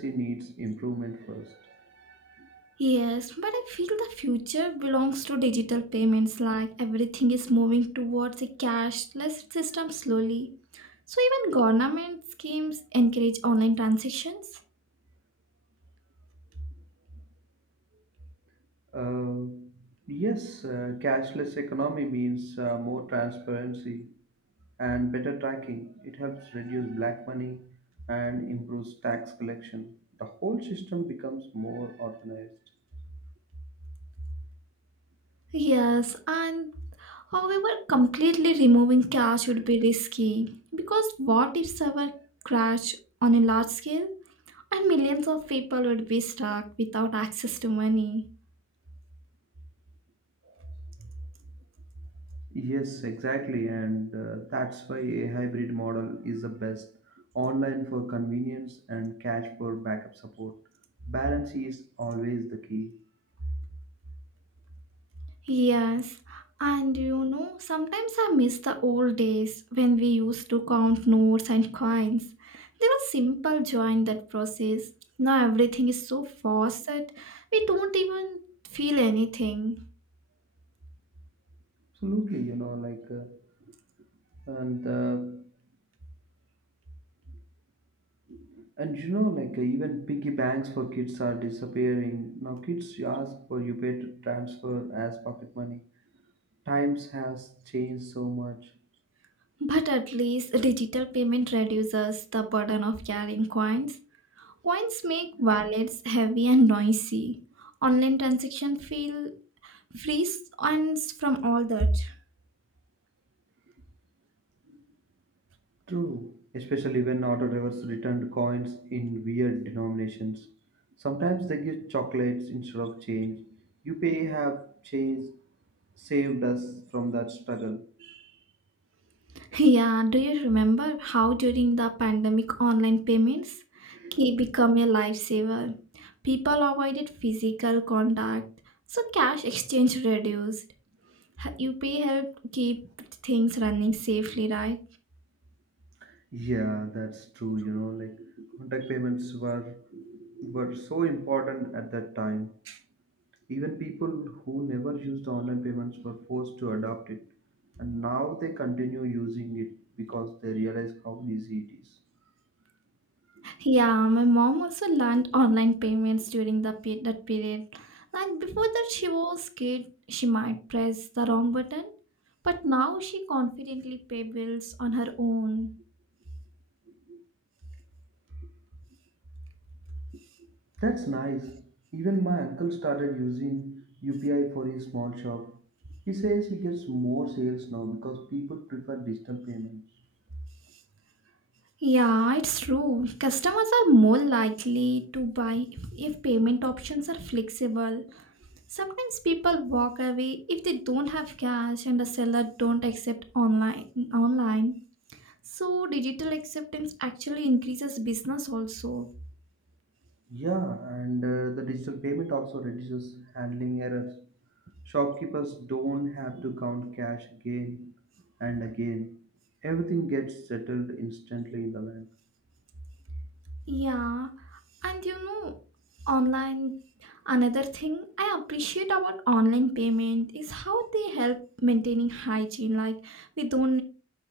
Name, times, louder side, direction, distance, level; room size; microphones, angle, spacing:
voice 1, 0.0-2.7 18.9-19.7 20.1-24.1 24.8-27.8 28.1-29.9 30.2-32.5 39.5-39.6 52.5-60.6 61.1-63.0 82.0-83.4 84.5-85.5 88.3-95.9 96.7-98.7 115.9-120.5 121.0-123.5 123.8-125.4 126.0-128.4 133.9-134.2 146.0-152.5 153.5-157.3 157.8-162.0 177.1-177.2 180.8-181.6 181.9-185.6 186.1-189.8 210.3-214.3 214.9-217.9 218.4-219.2 219.6-222.1, right 2 dB, 55° right, 0.6 m, -31 dB
voice 2, 2.8-10.5 10.7-12.2 12.4-14.4 35.5-36.7 37.0-42.1 42.4-42.9 43.2-44.1 44.7-48.2 65.5-74.8 75.2-78.4 78.7-79.8 99.6-103.9 104.6-107.4 107.8-109.3 109.9-112.1 129.4-133.5 133.8-138.4 138.9-140.5 141.4-142.3 142.5-142.8 143.2-144.8 163.4-167.8 168.1-171.9 172.4-175.7 191.8-198.0 198.7-204.7 205.6-209.1 223.7-224.3 224.8-225.5 226.1-226.7 227.3-231.4 231.6-233.8, right 2 dB, 85° right, 1.1 m, -26 dB
7.6 x 5.8 x 3.2 m
head